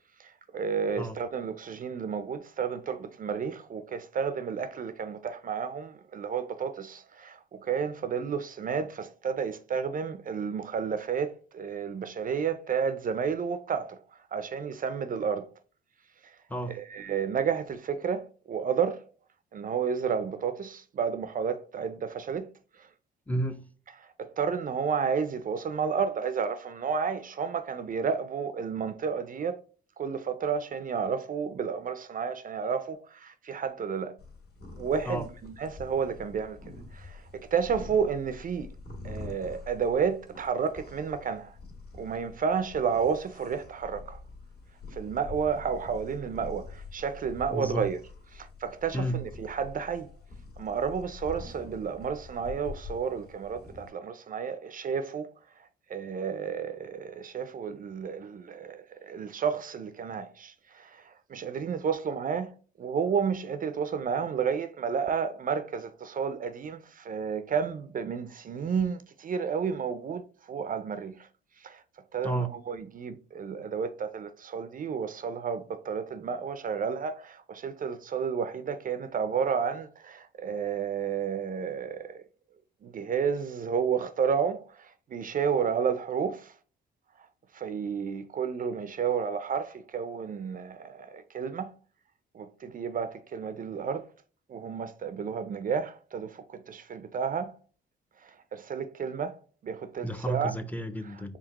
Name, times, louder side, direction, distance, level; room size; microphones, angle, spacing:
voice 1, 0.2-14.0 14.3-15.5 16.7-19.0 19.5-22.5 24.2-29.6 30.0-34.1 34.8-36.6 36.9-38.7 39.0-41.5 42.0-44.2 44.9-48.0 48.3-50.1 50.6-55.3 55.9-62.5 62.8-71.2 71.6-71.8 72.1-82.2 82.8-86.5 87.5-91.7 92.3-94.1 94.5-97.5 98.2-99.4 99.6-100.5, right 6 dB, 45° right, 0.5 m, -31 dB
voice 2, 23.3-23.7 35.0-35.3 47.5-47.9 48.9-49.2 72.2-72.5 100.0-101.4, right 1 dB, 10° left, 0.6 m, -31 dB
sound 1, 34.2-53.9, left 3 dB, 55° left, 1.8 m, -46 dB
5.0 x 3.3 x 2.9 m
cardioid pair, 90°, 20 cm